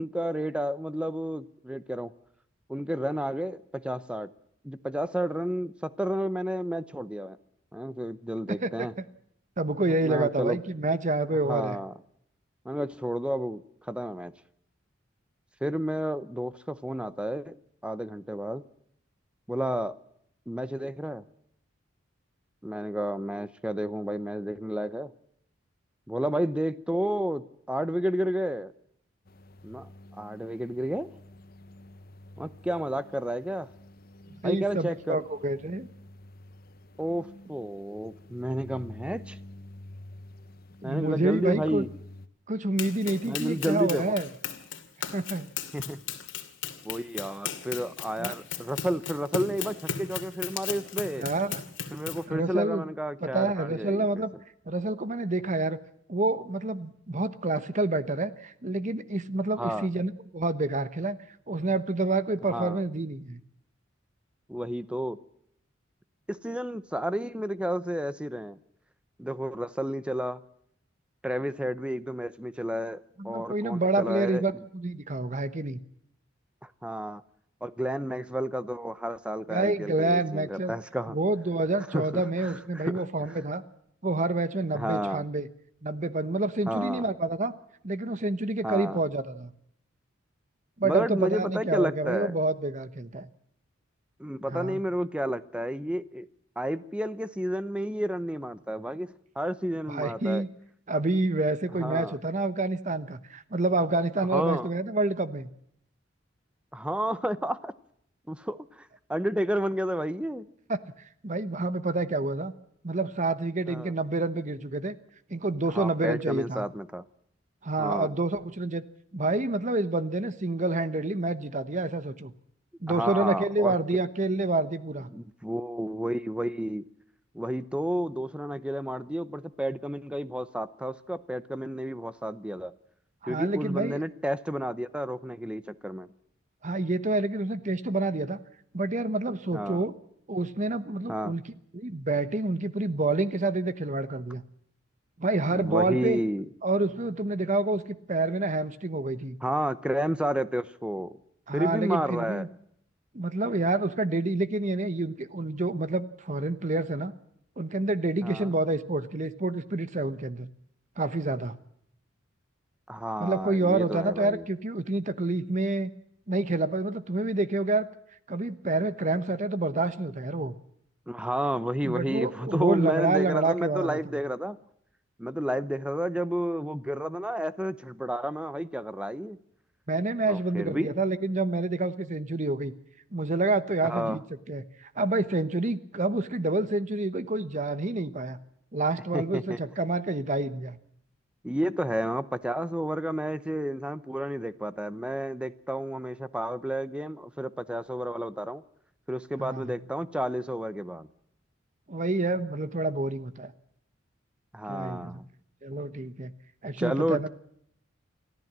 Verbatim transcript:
उनका रेट आ, मतलब रेट कह रहा हूँ, उनके रन आ गए पचास साठ। जब पचास साठ रन, सत्तर रन में मैंने मैच छोड़ दिया। मैं मैं फिर जल्द देखते हैं। सबको यही मैं लगा था चलो। भाई कि मैच यहाँ पे ओवर है। हाँ, मैंने कहा छोड़ दो अब, खत्म है मैच। फिर मेरा दोस्त का फोन आता है आधे घंटे बाद, बोला मैच देख रहा है? मैंने कहा मैच क्या देखूं भाई, मैच देखने लायक है? बोला भाई देख तो, आठ विकेट गिर गए ना। आठ विकेट गिर गए? वहाँ क्या मजाक कर रहा है क्या? भाई भाई कह रहा सब चेक कर। शॉक हो गए थे। ओफो। मैंने कहा मैच? मैंने बोला मुझे भी जल्दी भाई भाई। कुछ कुछ उम्मीद ही नहीं थी कि मैंने ये बोला क्या जल्दी हो रहा देखो। है। वही यार, फिर आया रसल। फिर रसल ने एक बार छक्के चौके फिर मारे उस पे। यार फिर मेरे को फिर से रसल, लगा, मैंने कहा पता खैर है हार रसल ना, जाएगी फिर मतलब से। रसल को मैंने देखा यार, वो मतलब बहुत क्लासिकल बैटर है, लेकिन इस मतलब इस हाँ। सीजन में बहुत बेकार खेला है। उसने अब टू द बार कोई परफॉर्मेंस हाँ, दी नहीं है। वही तो। इस सीजन सारे ही मेरे ख्याल से ऐसे ही रहे हैं। देखो रसल नहीं चला, ट्रेविस हेड भी एक दो मैच में चला है, मतलब और कोई ना कौन बड़ा चला प्लेयर इस है? बार तुमको नहीं दिखा होगा, है कि नहीं? हाँ, और ग्लेन मैक्सवेल का तो हर साल का भाई आईपीएल का यही ग्लैन सीन रहता मैक्सवेल, है इसका। वो दो हज़ार चौदह में उसने भाई वो फॉर्म पे था। वो हर मैच में नब्बे हाँ। छियानवे नब्बे पंच मतलब सेंचुरी नहीं मार हाँ, पाता था, लेकिन वो सेंचुरी के करीब पहुंच हाँ। जाता था। बट अब मगर तो मुझे पता नहीं पता है क्या क्या हो गया लगता भाई, वो है। बहुत बेकार खेलता है। हम्म, पता नहीं हाँ मेरे को क्या लगता है, ये आईपीएल के सीजन में ही ये रन नहीं मारता है, बाकी हर सीजन में मारता भाई, है। अभी वैसे कोई मैच होता हाँ। ना अफगानिस्तान का, मतलब अफगानिस्तान वाला मैच तो हाँ। गया था वर्ल्ड कप में। हाँ यार, वो अंडरटेकर बन गया था भाई ये। भाई वहां पे पता है क्या हुआ था, मतलब सात विकेट इनके हाँ। नब्बे रन पे गिर चुके थे। इनको दो सौ हाँ, नब्बे रन पैट चाहिए कमिंस था। साथ में था। हाँ, और हाँ। दो सौ कुछ रन चाहिए। भाई मतलब इस बंदे ने सिंगल हैंडेडली मैच जिता दिया, ऐसा सोचो। दो सौ रन हाँ, अकेले और मार दिया, अकेले मार दिया पूरा। वो वही वही वही तो, दो सौ रन अकेले मार दिए। ऊपर से पैट कमिंस का भी बहुत साथ था उसका, पैट कमिंस ने भी बहुत साथ दिया था, हाँ क्योंकि उस लेकिन भाई, बंदे ने टेस्ट बना दिया था रोकने के लिए इस चक्कर में। हाँ ये तो है, लेकिन उसने टेस्ट तो बना दिया था। बट यार मतलब सोचो, हाँ। उसने ना मतलब हाँ, उनकी पूरी बैटिंग, उनकी पूरी बॉलिंग के साथ एकदम खिलवाड़ कर दिया भाई, हर बॉल पे। वही। और उसमें तुमने देखा होगा उसके पैर में ना हैमस्ट्रिंग हो गई थी। हाँ, क्रैम्स आ रहे थे उसको, फिर हाँ भी लेकिन मार फिर रहा भी, है। मतलब यार उसका डेडी, लेकिन ये नहीं, ये उनके उन जो मतलब फॉरेन प्लेयर्स है ना, उनके अंदर डेडिकेशन हाँ। बहुत है स्पोर्ट्स के लिए, स्पोर्ट स्पिरिट्स है उनके अंदर काफी ज्यादा। मतलब हाँ, कोई और ये तो होता ना है तो यार, भाई। क्योंकि उतनी तकलीफ में नहीं खेला पाए। मतलब तुम्हें भी देखे होगा यार, कभी पैर में क्रैम्स आते हैं तो बर्दाश्त नहीं होता यार वो। हाँ, वही बट वही वो वो वो तो मैंने लंगड़ा देख रहा लंगड़ा था, के मैं तो आ रहे लाइव थे। देख रहा था। मैं तो लाइव देख रहा था जब वो गिर रहा था ना, ऐसे झटपटा रहा, मैं भाई क्या कर रहा है ये। मैंने मैच और बंद फिर कर भी। दिया था, लेकिन जब मैंने देखा उसकी सेंचुरी हो गई, मुझे लगा अब तो यहाँ से जीत हाँ। सकते हैं। अब भाई सेंचुरी कब उसकी डबल सेंचुरी हो गई, कोई जान ही नहीं पाया। लास्ट बॉल पे उसने छक्का मार के जिता ही दिया। ये तो है, वहाँ पचास ओवर का मैच इंसान पूरा नहीं देख पाता है। मैं देखता हूँ हमेशा पावर प्ले गेम, फिर पचास ओवर वाला बता रहा हूँ, फिर उसके बाद मैं हाँ देखता हूँ चालीस ओवर के बाद। वही है, मतलब थोड़ा बोरिंग होता है। क्या ही कर हाँ। सकते हैं। चलो ठीक है। एक्चुअल चलो। पता है मैं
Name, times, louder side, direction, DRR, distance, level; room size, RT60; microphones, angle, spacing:
voice 1, 0.0-2.1 2.7-4.3 4.6-7.4 7.7-8.9 10.0-10.6 11.5-11.9 12.6-14.3 15.6-17.6 17.8-18.6 19.5-19.9 20.5-21.2 22.6-25.1 26.1-28.7 29.6-29.9 30.2-31.1 32.4-33.7 34.4-35.2 37.0-39.4 40.8-41.9 43.2-44.2 45.7-46.0 46.8-51.3 51.9-54.2 59.6-59.9 62.5-62.8 64.5-65.2 66.3-68.6 69.2-70.4 71.2-74.4 76.8-77.2 77.6-81.1 81.9-83.0 84.7-85.2 86.7-87.1 88.6-89.0 90.8-92.3 94.2-96.3 96.6-99.1 99.4-100.4 101.8-102.2 104.2-104.7 106.7-107.7 108.3-110.5 113.7-113.9 115.7-117.0 117.8-118.1 122.9-124.0 125.1-126.8 127.3-132.7 133.3-136.1 139.5-139.9 141.1-141.3 145.5-146.5 149.4-151.2 151.5-152.5 158.2-158.5 162.9-164.4 171.1-174.6 175.2-179.4 180.3-180.9 183.8-184.2 189.1-189.6 191.4-198.6 199.1-201.1 204.5-205.2 206.8-207.3, equal, 5° right, 14 dB, 0.8 m, -31 dB
voice 2, 9.6-11.8 34.4-35.9 40.8-41.8 42.5-44.3 45.1-45.5 48.2-48.3 51.2-51.6 52.3-52.8 53.2-54.3 54.7-55.8 56.1-61.2 61.5-63.4 73.2-75.8 79.5-80.7 81.1-83.6 84.0-85.5 85.8-87.5 87.8-89.5 90.8-93.3 94.5-94.8 99.9-100.5 100.9-105.5 110.7-110.8 111.2-112.5 112.8-115.0 115.3-116.6 117.6-118.8 119.1-122.3 122.8-125.1 133.2-134.0 136.6-138.4 138.7-139.9 140.3-141.4 141.7-144.4 145.2-146.2 146.6-147.8 148.1-149.4 151.5-152.5 153.1-157.1 157.6-160.5 161.0-161.5 163.2-165.9 166.3-167.9 168.3-170.6 171.8-174.0 179.9-182.7 183.1-184.2 184.5-188.4 188.7-190.8 199.4-199.6 201.9-203.5 204.7-205.2 205.6-206.3 206.6-207.3, right 2 dB, 40° right, 14 dB, 1.1 m, -28 dB
sound 1, 29.2-42.3, left 1 dB, 50° left, 1.1 m, -49 dB
Run, 42.8-52.3, left 7 dB, 70° left, 2.5 m, -36 dB
24.5 x 14.5 x 7.5 m, 0.71 s
head